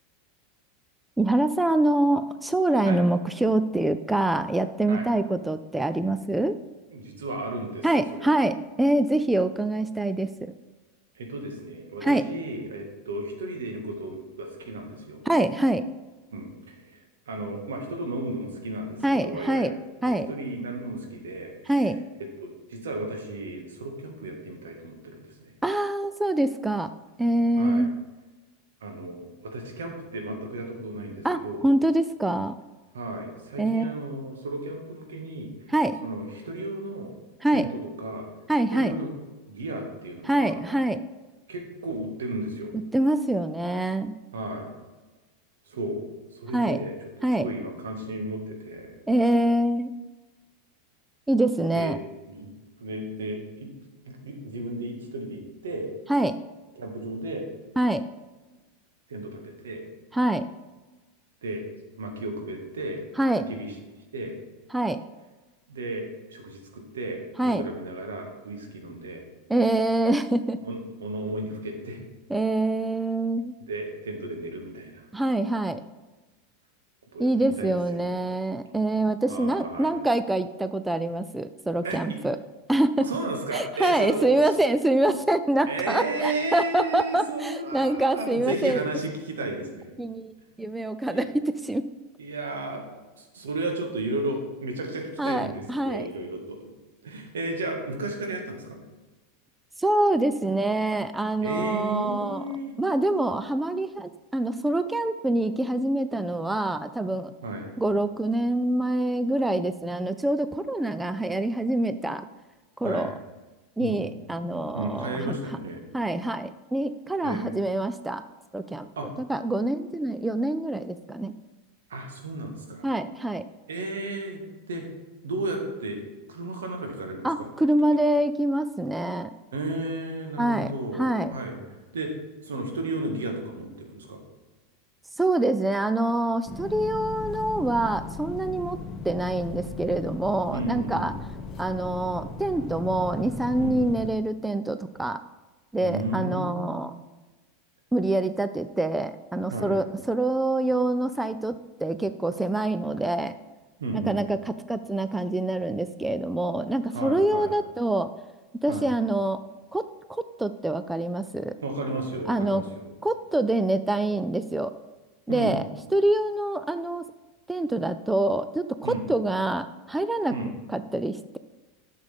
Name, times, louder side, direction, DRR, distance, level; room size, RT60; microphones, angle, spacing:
voice 1, 1.2-6.5 7.8-10.5 12.0-12.2 15.3-15.8 19.0-19.7 20.0-20.3 21.7-22.0 25.6-26.9 27.2-27.9 31.2-32.5 33.6-33.9 35.7-36.0 37.4-37.7 38.5-39.0 40.2-41.0 42.7-44.1 46.5-46.8 47.2-47.5 49.1-49.9 51.3-52.0 56.1-56.3 57.8-58.0 60.1-60.4 63.2-63.5 64.7-65.0 67.4-67.7 69.5-70.6 72.3-73.5 75.1-75.8 77.2-82.4 82.7-83.1 83.5-88.8 90.0-91.3 91.6-91.8 95.2-96.1 99.8-102.4 102.8-107.3 107.8-112.2 112.8-113.1 113.8-115.4 115.9-118.2 118.5-118.9 119.3-121.3 122.8-123.4 127.2-129.3 130.4-131.3 135.2-138.8 139.0-141.1 141.6-145.2 145.7-146.9 147.9-151.5 151.8-153.3 153.9-158.1 158.6-159.4 159.7-159.8 160.1-161.5 162.3-162.6 163.0-164.7 165.3-165.6 165.9-167.0 167.5-170.3 170.7-171.4, right 1 dB, 5° right, 11 dB, 0.4 m, -25 dB
voice 2, 6.9-8.3 11.2-15.2 16.3-19.7 20.0-21.9 22.4-25.5 27.6-27.9 28.8-31.6 32.9-35.7 36.0-37.1 37.5-38.3 38.7-39.1 39.5-40.6 41.5-42.7 44.3-44.7 45.7-46.0 46.3-46.9 47.4-48.9 51.8-51.9 52.3-52.5 52.8-53.7 54.1-55.9 56.8-57.5 59.1-59.8 61.4-61.6 62.0-63.0 63.3-63.8 64.1-64.4 65.7-69.2 70.6-72.0 73.7-75.1 77.1-78.1 79.3-80.0 81.8-82.2 83.0-84.3 85.7-89.9 91.0-91.3 92.2-92.8 93.2-96.7 97.0-98.8 101.4-102.7 107.4-107.7 112.8-113.1 113.8-114.0 114.7-115.8 117.2-117.4 119.0-119.1 121.9-122.9 123.7-124.9 125.2-126.0 126.3-127.5 129.5-131.6 131.9-132.1 132.4-134.2 140.5-141.1 143.6-143.8 145.8-146.9 149.5-149.8 153.8-154.2 156.9-157.5 158.7-158.9 161.6-162.9 165.3-165.6 168.8-169.0 170.3-170.5, right 2 dB, 70° right, 3 dB, 1.8 m, -33 dB
Autobus Interurbano Madrid Parte Atras, 136.5-144.1, left 3 dB, 30° left, 0.9 m, -37 dB
11.5 x 6.7 x 3.5 m, 1.2 s
figure-of-eight pair, 85°, 0 cm